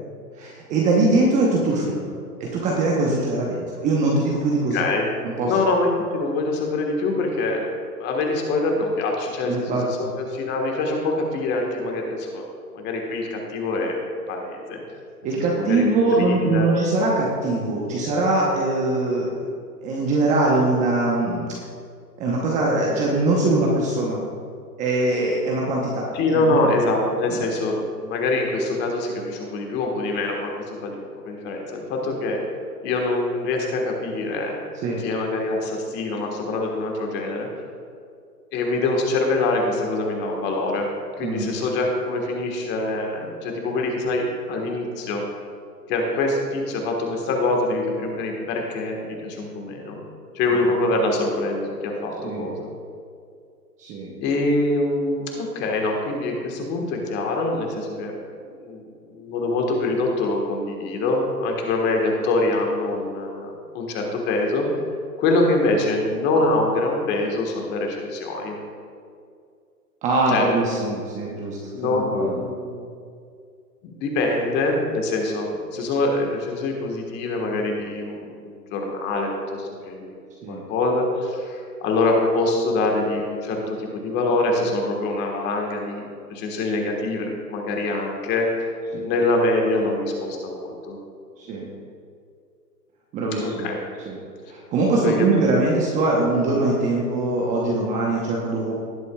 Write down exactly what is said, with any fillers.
E da lì dentro è tutto uscito e tu capirai cosa succederà dentro. Io non ti dico più di così, Okay. non No, no, posso. ma infatti non voglio sapere di più perché a me gli spoiler non piac cioè nel senso se Infatti. sono per finale mi piace un po' capire anche magari adesso magari qui il cattivo è palese, Il tipo magari cattivo non non ci Wolverine. sarà cattivo, ci sarà, ehm, in generale una mhmm, è una cosa cioè non solo una persona, è è una quantità. Sì, no, no, esatto, nel senso, magari in questo caso si capisce un po' di più o un po' di meno, ma questo fa di poca differenza. Il fatto che io non riesca a capire chi è Sì. magari l'assassino, ma sto parlando di un altro genere, e mi devo scervellare, questa cosa mi dà un valore. Quindi se Mh. so già come finisce cioè tipo quelli che sai all'inizio, che questo tizio ha fatto questa cosa, devi capire magari il perché mi piace un po' meno. Cioè io voglio proprio aver la sorpresa su chi ha fatto Sì. cosa. Sì. Ehm, okay, no, quindi a questo punto è chiaro, nel senso che, mhmm, in modo molto più ridotto lo condivido, anche per me gli attori hanno un un certo peso. Quello che invece non ha un gran peso son le recensioni. Ah, ceh bellissimo, sì, giusto, son non d'accordo. dipende, nel senso, se sono re recensioni positive magari di un giornale piuttosto che di Sì. qualcosa, allora posso dargli un certo tipo di valore, se sono proprio una valanga di recensioni negative, magari anche, Sì. nella media non mi sposta molto. Sì. Okay. Bravissimo, sì. Comunque sto Hai film capito. veramente sto a un giorno hai tempo, oggi, domani, cioè quando vuoi.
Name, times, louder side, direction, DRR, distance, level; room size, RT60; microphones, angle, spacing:
voice 1, 0.4-2.1 2.4-4.8 5.2-5.5 9.4-10.1 15.2-19.4 19.8-21.4 22.2-24.2 24.8-26.7 27.3-27.5 34.8-35.0 41.2-41.5 52.2-52.5 53.8-54.1 70.0-71.6 71.8-72.4 80.4-80.6 88.9-89.1 91.5-91.7 93.1-93.7 94.1-94.2 94.5-98.7, right 2 dB, 15° right, -2 dB, 0.9 m, -22 dB
voice 2, 4.7-5.1 5.4-7.6 8.0-12.4 12.7-14.0 14.3-14.8 15.3-16.7 26.1-31.0 31.2-32.4 32.8-34.6 35.0-37.5 38.5-40.9 41.2-45.2 45.9-50.0 50.3-52.7 54.2-58.1 58.6-64.7 65.2-68.6 70.3-70.5 71.7-72.9 73.8-80.1 80.5-88.5 89.0-91.0 93.3-93.8 95.0-95.3, left 2 dB, 20° left, 1 dB, 1.4 m, -24 dB
18.0 x 8.2 x 2.3 m, 2.3 s
hypercardioid pair, 130°, 49 cm